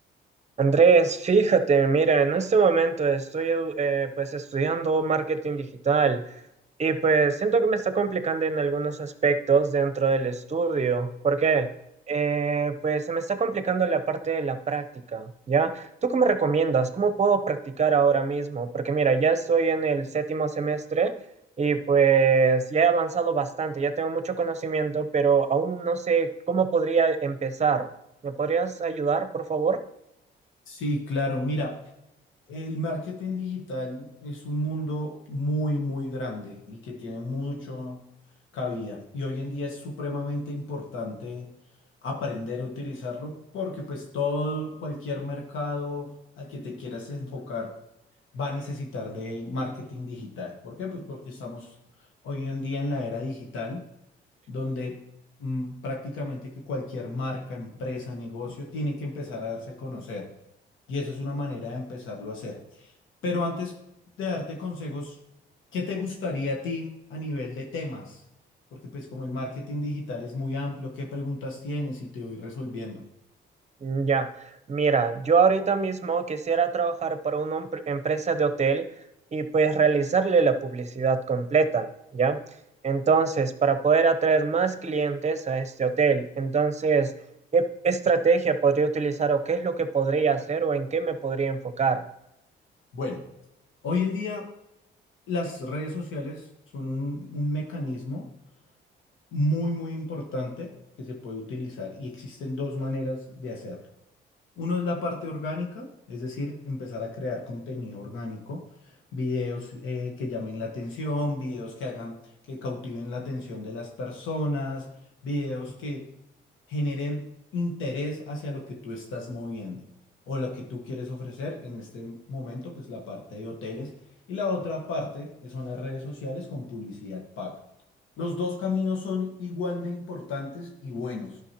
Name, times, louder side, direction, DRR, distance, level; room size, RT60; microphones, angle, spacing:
voice 1, 0.6-6.2 6.8-11.7 12.1-14.8 15.1-21.1 21.6-27.9 28.2-29.8 73.8-78.8 79.3-81.9 82.1-82.4 82.8-87.1 87.5-92.0, right 5 dB, 35° right, 10 dB, 0.8 m, -23 dB
voice 2, 30.7-31.8 32.5-38.0 38.5-41.5 42.0-47.7 48.3-51.8 52.2-53.9 54.5-55.0 55.4-60.3 60.9-62.9 63.2-63.7 64.2-65.2 65.7-68.2 68.7-73.0 92.9-93.2 93.8-94.5 95.3-96.5 96.7-98.3 99.3-103.8 104.6-112.2 112.5-114.9 115.2-116.1 116.7-119.9 120.3-124.0 124.3-127.6 128.2-131.4, left 2 dB, 80° left, 0 dB, 1.4 m, -32 dB
11.0 x 6.0 x 2.9 m, 0.83 s
cardioid pair, 90°, 20 cm